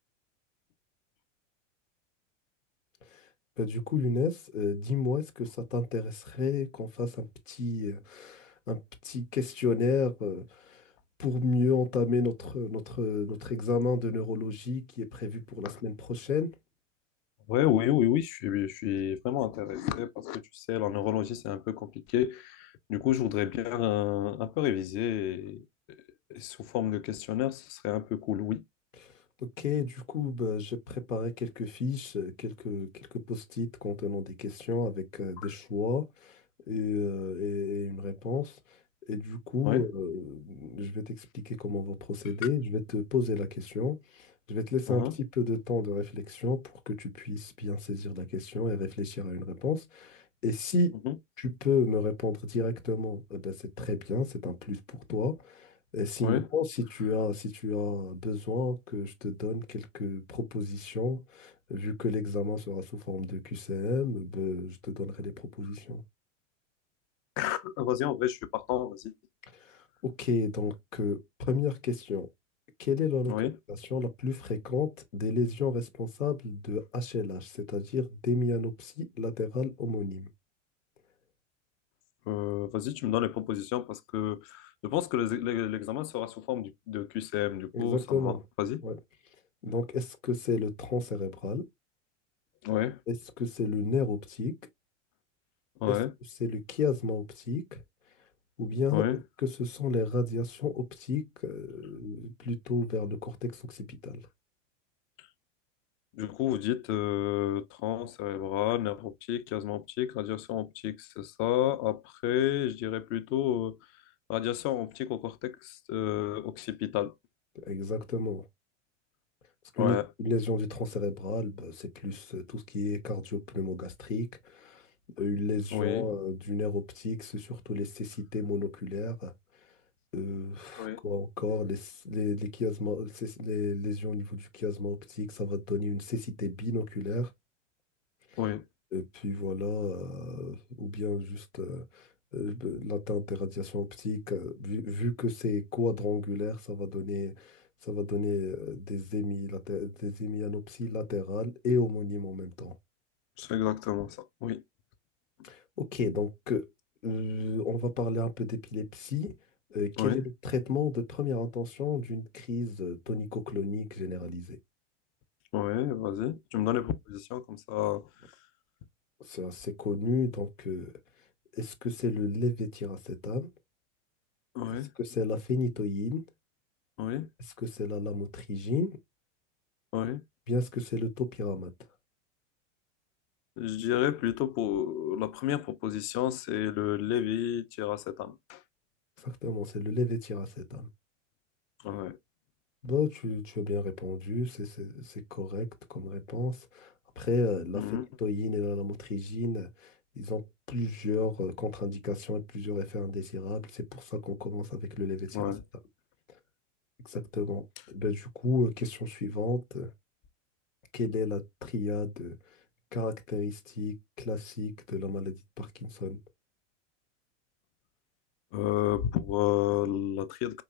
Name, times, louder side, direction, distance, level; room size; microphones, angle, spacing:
voice 1, 3.6-10.8 11.2-16.6 29.0-29.1 29.4-32.9 33.1-36.4 36.7-38.6 39.1-51.0 51.4-66.0 69.6-72.3 72.8-73.3 73.7-80.3 87.7-88.4 88.8-89.0 89.6-91.7 93.1-94.6 95.9-96.0 96.4-97.8 98.6-99.1 99.4-104.2 117.6-118.5 119.7-124.8 125.2-129.3 130.1-137.3 138.9-142.1 142.3-152.7 155.4-156.7 157.0-159.3 159.7-164.6 169.3-170.9 171.5-173.5 175.0-176.2 177.6-179.0 180.5-181.7 189.2-190.9 192.8-205.5 207.1-209.9 210.9-212.4 212.9-216.2, left 3 dB, 85° left, 0.8 m, -32 dB
voice 2, 17.5-25.6 26.3-28.6 39.6-39.8 44.9-45.1 51.0-51.2 56.2-56.4 67.4-69.1 73.3-73.5 82.3-88.8 92.6-93.0 95.8-96.1 98.9-99.2 106.1-113.8 114.3-117.1 119.8-120.0 125.7-126.1 130.8-131.0 131.5-131.6 138.4-138.6 153.4-154.6 160.0-160.2 165.5-168.1 174.5-174.9 177.0-177.3 179.9-180.2 183.6-188.6 191.8-192.2 197.7-198.1 205.3-205.6 218.5-220.6, left 12 dB, 35° left, 0.4 m, -30 dB
4.6 x 2.9 x 2.2 m
hypercardioid pair, 95°, 38 cm